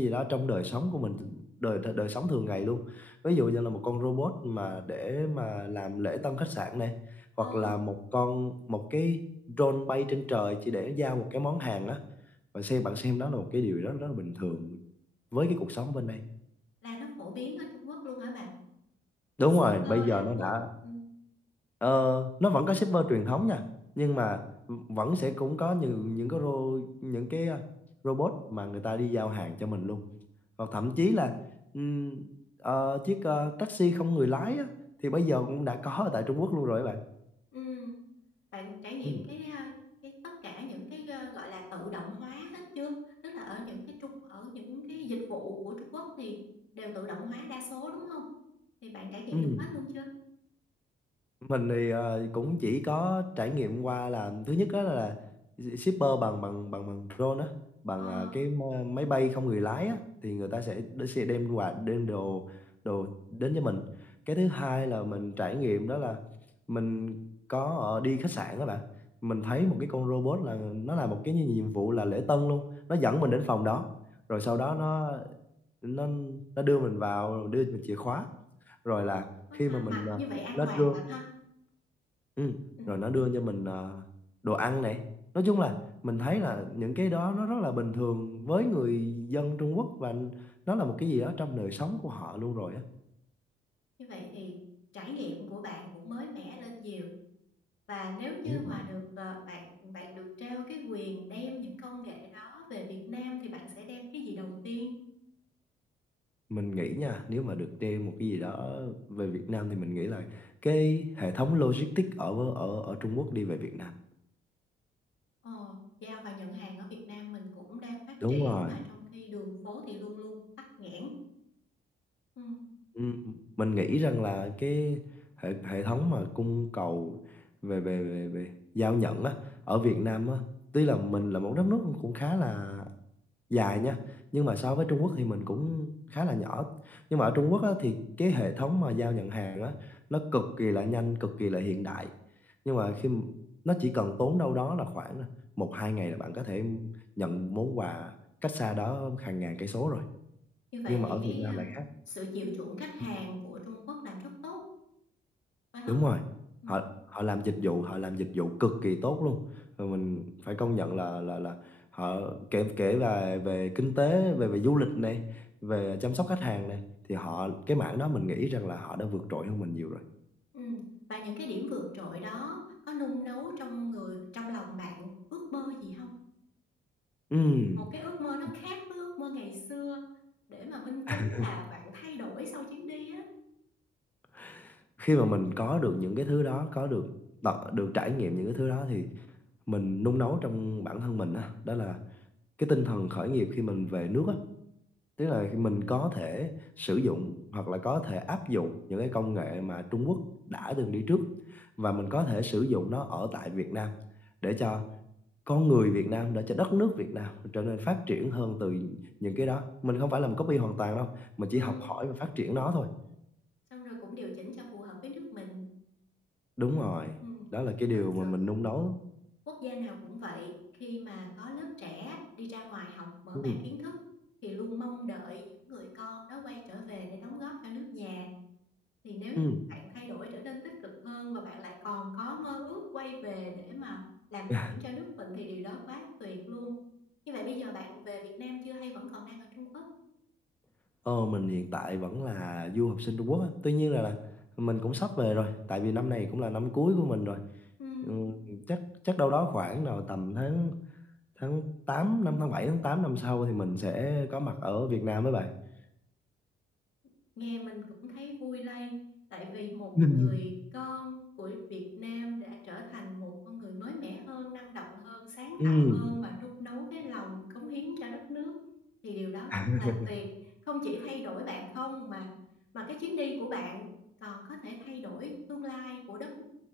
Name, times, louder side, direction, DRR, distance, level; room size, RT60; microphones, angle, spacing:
voice 1, 0.0-6.9 7.4-9.2 9.5-12.0 12.5-14.8 15.3-16.2 19.4-20.7 21.8-23.7 24.0-24.4 24.7-27.6 28.0-30.0 30.6-31.4 31.7-32.3 32.6-34.7 35.0-37.0 39.0-39.2 49.3-49.7 51.5-55.2 55.6-57.5 57.8-62.6 62.8-66.2 66.7-67.2 67.5-68.8 69.2-73.9 74.3-75.3 75.8-78.3 78.7-79.3 79.5-80.2 80.5-81.0 82.4-82.6 82.9-84.0 84.4-85.0 85.3-85.8 86.0-90.3 90.7-92.8 98.5-98.8 106.5-113.9 118.2-118.7 123.0-125.0 125.4-130.4 130.7-132.9 133.5-142.1 142.7-143.3 143.6-145.3 145.6-146.8 147.2-148.1 148.4-150.0 150.9-151.8 155.9-156.2 156.7-156.9 157.1-166.8 167.1-170.0 177.3-177.8 181.1-181.5 184.3-187.1 187.4-189.2 189.7-192.0 192.6-194.4 195.2-203.9 204.4-204.8 205.5-212.9 216.6-217.2 217.5-219.0 223.3-223.6 229.4-229.6 234.5-234.7 241.1-244.2 244.6-247.4 248.1-250.8 251.4-255.5 260.0-260.3 265.6-266.1 269.5-270.1, left 2 dB, 10° left, 9 dB, 0.5 m, -30 dB
voice 2, 7.4-7.7 16.8-18.5 19.6-20.5 20.8-21.0 37.5-37.9 38.5-39.7 40.0-42.9 43.2-46.4 46.8-48.2 48.8-50.1 58.0-58.3 74.4-74.7 79.5-81.2 82.8-83.3 94.0-94.6 94.9-97.1 97.9-104.9 115.4-120.4 120.8-121.1 122.4-122.7 150.7-151.7 152.1-154.6 155.7-156.0 156.6-156.9 170.5-170.8 171.1-172.6 172.9-176.1 177.8-180.0 180.5-183.2 211.5-211.9 213.7-215.7 217.2-217.5 218.2-218.6 219.5-220.5 220.8-224.0 224.4-228.3 229.0-229.4 229.7-234.0 234.3-236.7 237.3-239.9 247.8-248.2 257.4-258.9 259.3-268.5 269.0-269.5 269.8-272.3 272.7-273.9 274.2-276.4, left 3 dB, 70° left, 0 dB, 2.0 m, -40 dB
6.6 x 4.1 x 5.8 m, 0.77 s
cardioid pair, 90°, 20 cm